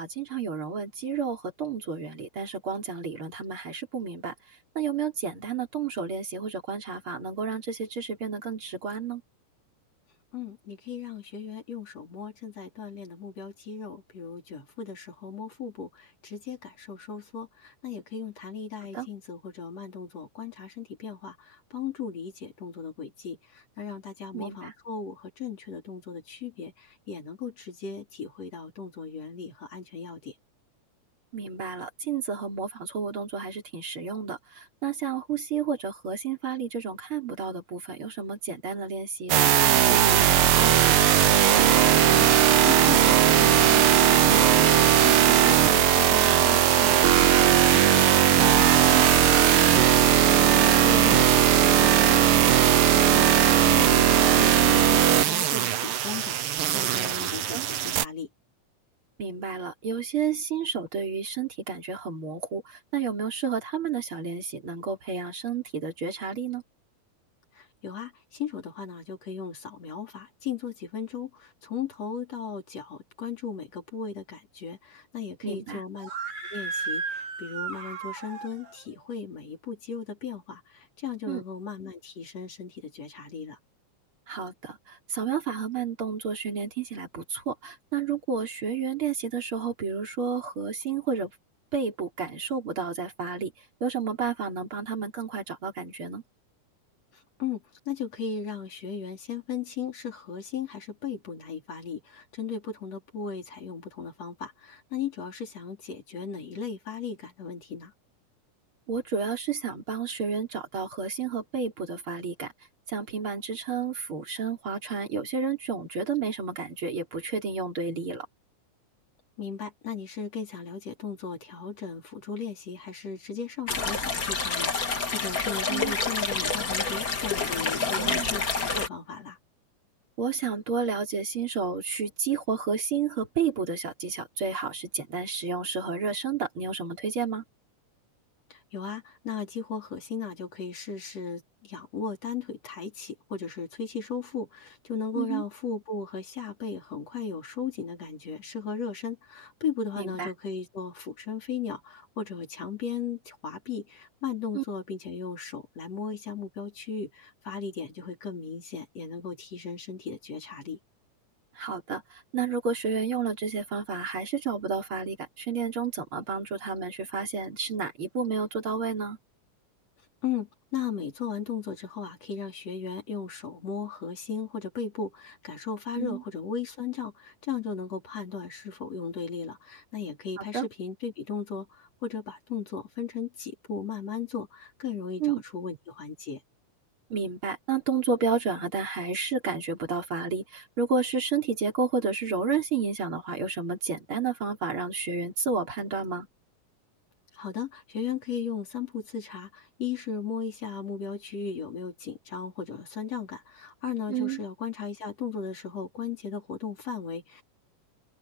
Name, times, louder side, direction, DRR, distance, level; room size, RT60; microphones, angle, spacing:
voice 1, 0.0-4.3 4.8-9.2 18.9-19.1 24.3-24.7 31.3-40.9 57.3-57.7 59.2-66.6 75.4-75.8 81.3-81.4 84.3-91.3 91.7-93.5 93.8-96.2 108.9-112.5 112.9-118.3 125.7-126.0 128.0-128.3 130.2-137.4 145.2-145.4 150.0-150.3 154.5-154.6 161.6-169.2 176.0-176.2 180.4-180.7 185.2-185.4 187.1-196.3 204.1-204.4, right 5 dB, 40° right, 4.4 m, -31 dB
voice 2, 10.3-30.3 41.8-56.4 56.7-58.3 67.6-76.1 76.5-83.6 97.4-107.9 119.4-129.4 138.5-160.8 170.2-186.4 197.3-207.4, left 6 dB, 50° left, 5.0 m, -36 dB
sound 1, 39.3-58.0, right 10 dB, 65° right, 1.3 m, -19 dB
Screaming, 76.0-78.8, right 5 dB, 85° right, 7.4 m, -34 dB
sound 2, 123.7-128.9, left 4 dB, 30° left, 2.2 m, -28 dB
open air
omnidirectional pair, 3.7 m